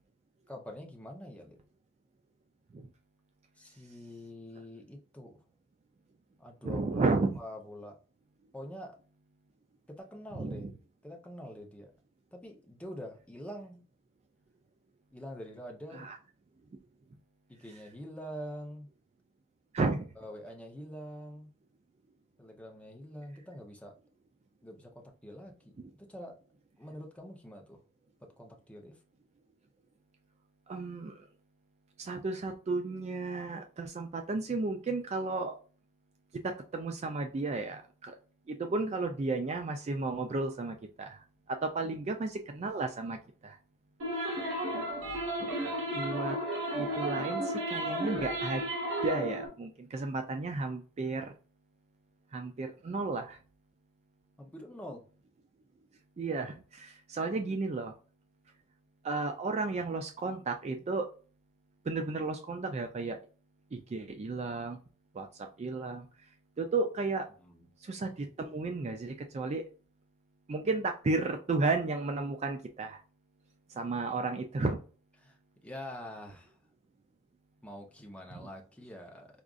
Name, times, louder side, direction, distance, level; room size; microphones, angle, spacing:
voice 1, 0.5-1.6 3.6-5.4 6.4-8.0 8.5-9.0 10.0-10.7 11.0-11.9 12.3-13.8 15.1-16.1 17.5-18.9 20.2-21.5 22.4-23.9 24.6-26.4 26.8-27.8 28.2-28.9 41.8-42.0 54.4-55.0 67.4-67.7 75.2-76.6 77.6-79.3, equal, 5° left, 0.7 m, -45 dB
voice 2, 6.6-7.3 10.3-10.7 15.9-16.2 19.7-20.1 30.7-31.3 32.0-35.6 36.3-38.2 38.5-43.6 45.9-46.4 46.7-48.6 49.0-51.3 52.3-53.4 56.2-57.9 59.0-61.1 61.8-63.2 63.7-64.8 65.1-66.1 66.6-67.3 67.8-69.6 70.5-73.0 73.7-74.8, right 3 dB, 30° right, 0.3 m, -33 dB
sound 1, 44.0-49.5, right 1 dB, 65° right, 1.1 m, -33 dB
4.8 x 2.5 x 2.4 m
head